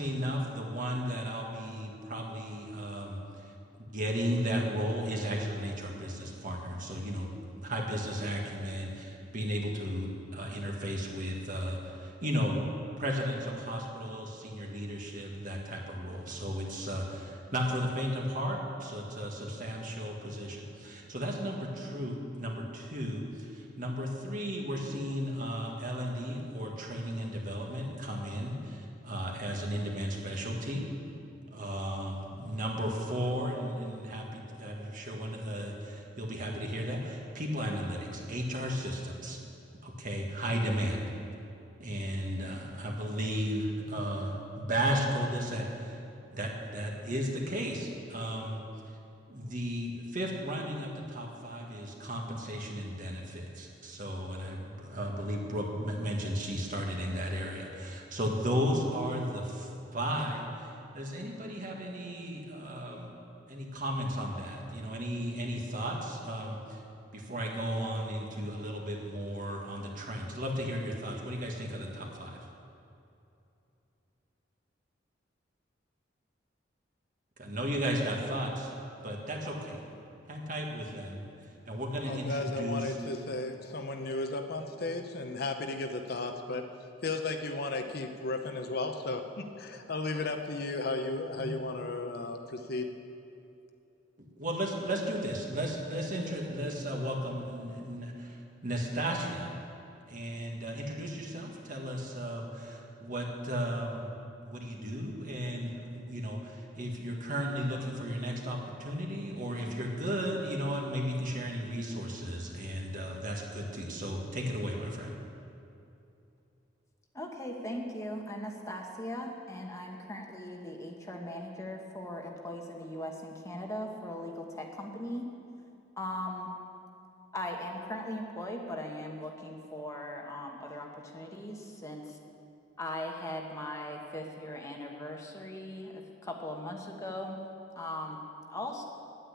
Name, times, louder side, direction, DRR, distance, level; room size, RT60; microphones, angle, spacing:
voice 1, 0.0-3.5 3.9-7.3 7.6-12.7 13.0-30.9 31.5-39.4 39.8-41.0 41.8-46.0 46.3-48.6 49.3-63.1 63.5-66.8 67.1-72.4 77.4-78.7 79.0-79.8 80.3-81.2 81.7-83.0 91.4-91.5 94.4-99.5 100.1-104.1 104.4-115.2, equal, 45° right, 0 dB, 1.7 m, -35 dB
voice 2, 82.0-86.6 87.0-92.9, left 2 dB, 55° left, 6 dB, 0.8 m, -34 dB
voice 3, 117.1-125.3 126.0-126.5 127.3-132.2 132.8-137.4 137.8-138.2 138.5-138.8, left 1 dB, 15° left, 1 dB, 1.1 m, -39 dB
10.0 x 9.2 x 8.5 m, 2.7 s
head